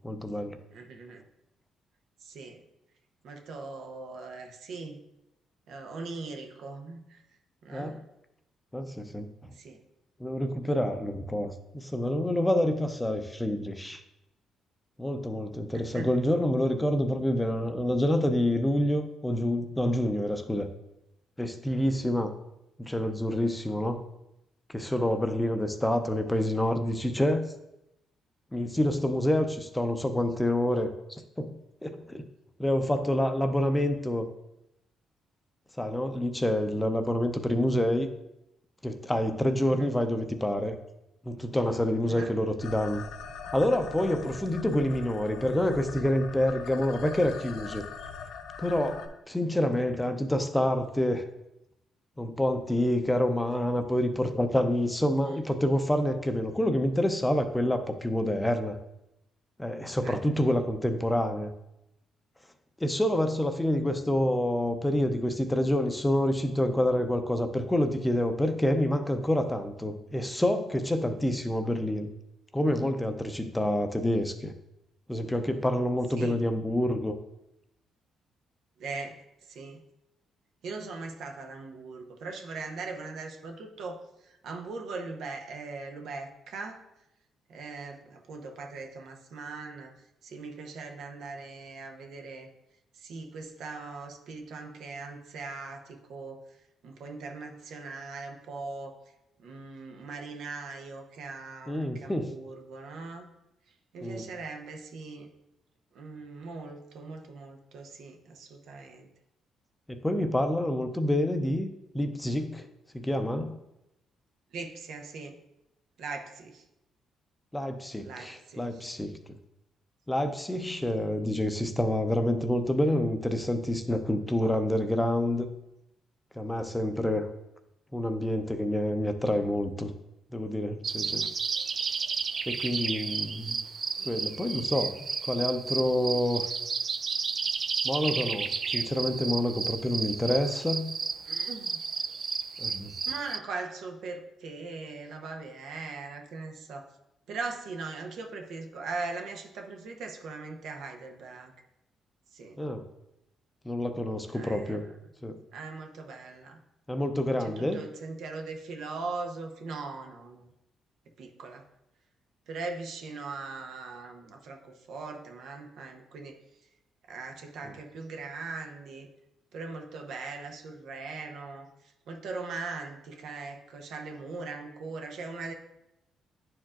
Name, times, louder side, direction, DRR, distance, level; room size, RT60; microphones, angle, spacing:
voice 1, 0.0-0.6 7.7-8.0 8.7-9.3 10.2-14.0 15.0-20.7 21.4-22.3 22.8-24.0 24.7-27.5 28.5-31.5 31.8-32.3 32.6-34.3 35.8-38.1 38.8-40.8 41.2-43.0 43.5-47.8 48.6-51.2 52.2-58.8 59.6-61.5 62.8-72.1 72.5-74.5 75.1-77.2 101.7-102.4 104.0-104.2 109.9-111.7 111.9-112.7 112.9-113.6 117.5-119.2 120.1-125.5 126.4-127.3 127.9-129.9 130.3-131.3 132.5-133.6 134.0-134.9 135.3-136.4 137.8-140.9 142.6-142.9 152.6-152.9 153.6-154.8 155.2-155.4 156.9-157.8, left 1 dB, 10° left, 7 dB, 0.6 m, -27 dB
voice 2, 0.7-1.2 2.2-2.6 3.2-5.0 5.7-7.2 7.6-8.0 9.5-9.8 15.7-16.1 29.4-29.5 39.7-39.9 42.0-42.3 55.2-55.4 60.0-60.2 76.2-76.4 78.8-79.8 80.6-86.8 87.5-92.5 92.9-96.6 96.8-99.0 99.4-103.2 103.7-105.3 105.9-109.1 114.5-115.4 116.0-116.6 118.0-118.9 141.2-141.8 143.0-146.9 147.3-151.5 152.3-152.6 154.3-154.9 155.5-156.6 157.4-160.5 161.2-161.6 162.5-166.4 167.1-169.1 169.5-175.5, right 3 dB, 75° right, 4 dB, 0.8 m, -40 dB
sound 1, 42.6-49.1, left 6 dB, 85° left, 0.5 m, -42 dB
sound 2, 130.8-143.4, right 5 dB, 45° right, 0.3 m, -32 dB
9.9 x 4.5 x 2.4 m, 0.88 s
cardioid pair, 90°, 0 cm